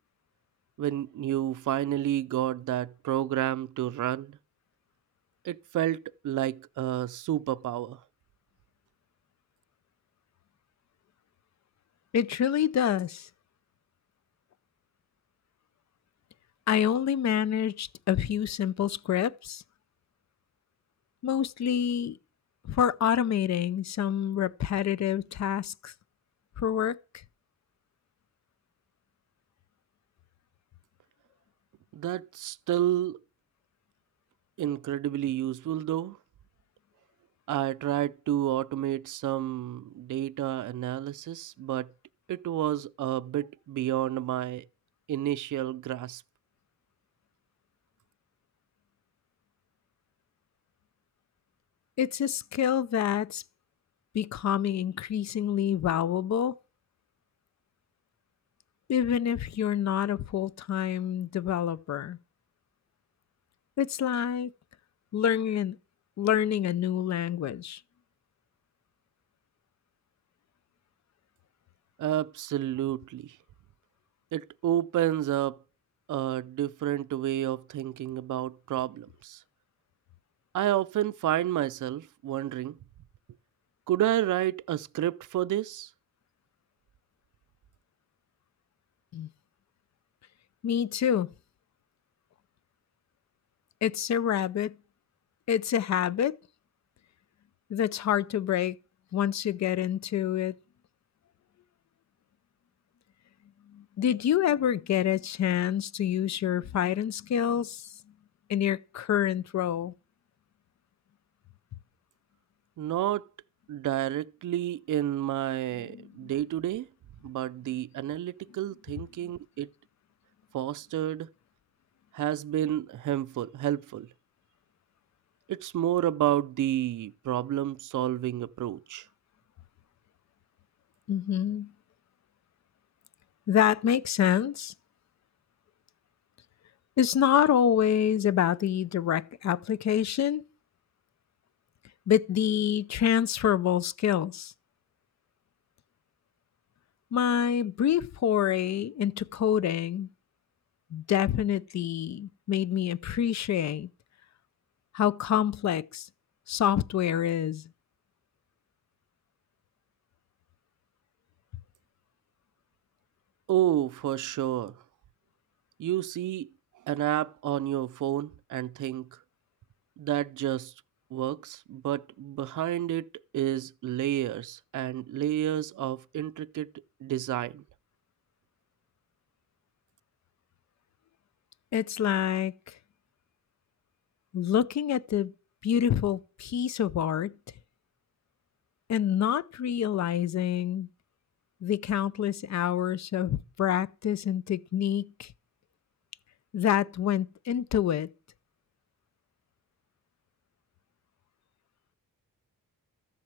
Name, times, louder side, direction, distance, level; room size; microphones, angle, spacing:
voice 1, 0.8-4.4 5.4-8.0 31.9-33.2 34.6-36.2 37.5-41.9 42.3-44.7 45.1-46.2 72.0-73.4 74.3-75.6 76.1-79.4 80.5-82.8 83.9-85.9 112.8-113.2 113.7-116.9 117.2-119.7 120.5-121.3 122.1-124.1 125.5-129.1 163.5-164.7 165.8-166.5 166.9-169.1 170.0-170.7 171.1-173.1 173.3-176.7 177.0-177.6, right 12 dB, 60° right, 0.5 m, -30 dB
voice 2, 12.1-13.3 16.7-19.6 21.2-22.2 22.6-25.9 26.6-27.0 52.0-53.4 54.1-56.5 58.9-62.2 63.8-64.5 65.1-65.8 66.2-67.8 89.1-89.3 90.6-91.3 93.8-94.8 95.5-96.4 97.7-98.8 99.1-100.5 103.7-107.9 108.5-109.9 115.8-116.3 131.1-131.7 133.5-134.7 137.0-140.4 142.1-144.5 147.1-150.1 150.9-153.9 154.9-156.1 156.5-157.7 181.7-182.8 184.3-185.3 185.6-187.4 188.9-190.9 191.6-195.3 196.5-198.1, left 9 dB, 50° left, 0.6 m, -27 dB
14.0 x 7.6 x 7.4 m
wide cardioid pair, 155°, 34 cm